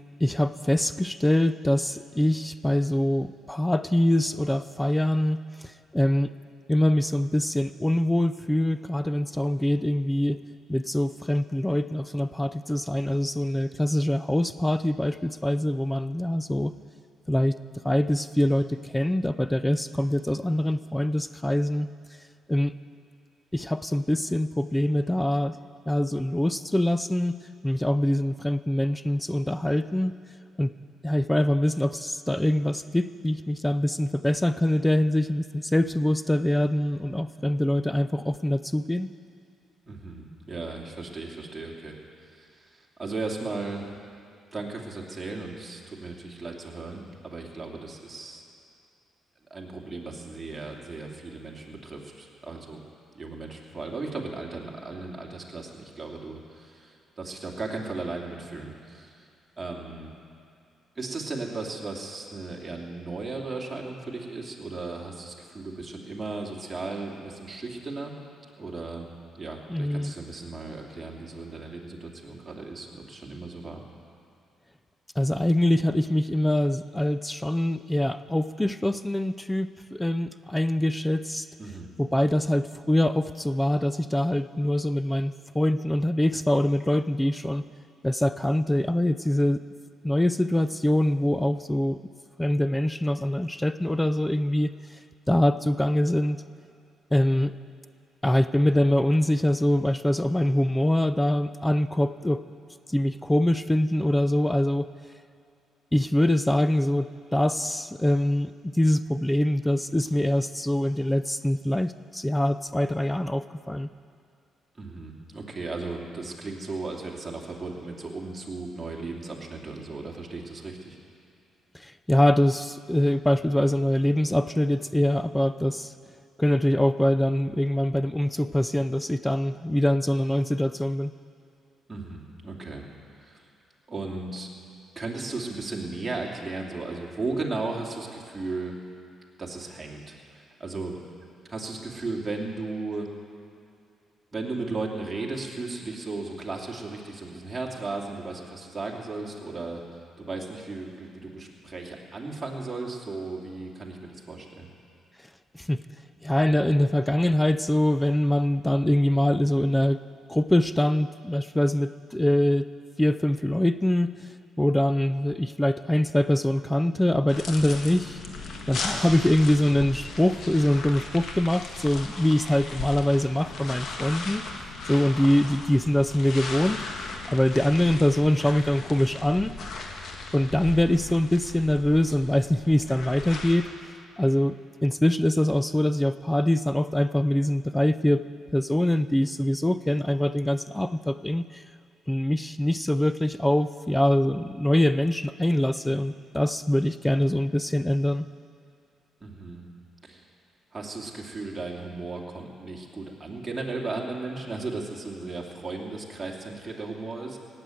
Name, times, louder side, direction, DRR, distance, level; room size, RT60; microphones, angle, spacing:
voice 1, 0.2-5.4 5.9-6.3 6.7-10.4 10.7-16.7 17.3-17.6 17.8-21.9 22.5-22.7 23.5-25.6 25.9-27.3 27.6-30.1 30.6-30.7 31.0-39.1 69.7-70.1 75.2-81.5 82.0-87.6 88.0-89.6 90.0-92.0 92.4-94.7 95.3-96.4 97.1-97.5 98.2-102.4 102.9-104.9 105.9-113.9 121.7-125.9 126.4-131.1 155.5-155.8 156.2-160.0 160.3-162.7 163.0-164.1 164.6-168.2 168.7-174.5 174.9-176.8 177.3-179.5 180.3-183.7 184.2-188.2 188.5-191.6 192.1-198.3, left 1 dB, 10° left, 13 dB, 0.5 m, -24 dB
voice 2, 39.9-42.0 42.3-43.9 44.5-48.4 49.5-52.8 53.1-59.2 59.6-60.1 61.0-68.1 68.6-69.1 69.3-73.8 81.6-81.9 114.7-121.0 131.9-132.9 133.2-133.4 133.9-134.5 134.9-138.7 139.4-141.0 141.5-143.1 144.3-149.8 150.2-154.7 199.2-199.7 200.0-200.3 200.7-207.4, right 3 dB, 25° right, -2 dB, 2.6 m, -36 dB
sound 1, 167.3-183.5, left 3 dB, 60° left, 1.8 m, -37 dB
17.5 x 7.9 x 9.1 m, 2.4 s
cardioid pair, 90°, 0 cm